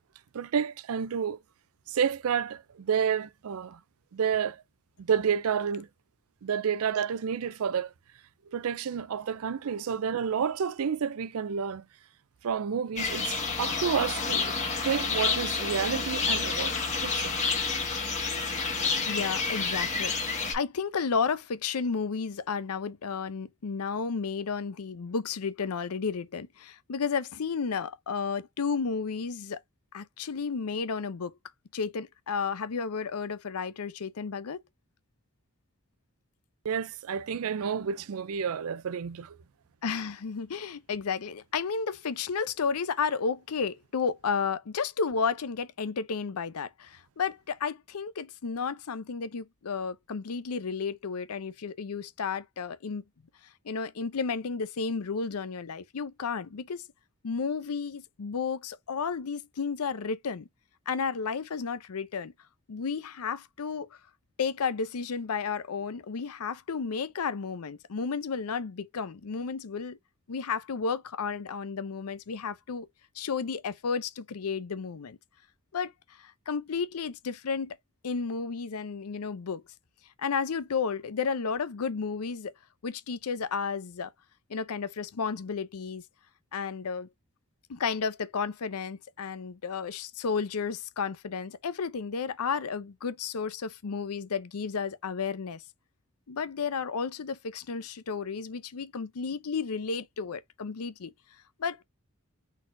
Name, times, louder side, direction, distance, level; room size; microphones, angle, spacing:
voice 1, 0.3-1.4 1.9-3.8 4.1-4.6 5.0-5.9 6.4-7.9 8.5-11.8 12.4-14.5 14.8-17.3 36.6-39.4, right 7 dB, 70° right, 0.4 m, -30 dB
sound 1, 13.0-20.5, left 4 dB, 30° left, 1.9 m, -29 dB
voice 2, 19.1-29.6 29.9-31.3 31.7-34.6 39.8-53.0 53.6-56.9 57.2-60.5 60.9-62.3 62.7-63.9 64.4-70.0 70.3-72.9 73.1-75.2 75.7-75.9 76.2-77.8 78.0-79.6 80.2-82.5 82.8-84.1 84.5-86.0 86.5-87.1 87.7-95.6 96.3-101.1 101.6-101.8, left 5 dB, 80° left, 0.6 m, -32 dB
4.1 x 4.1 x 2.6 m
head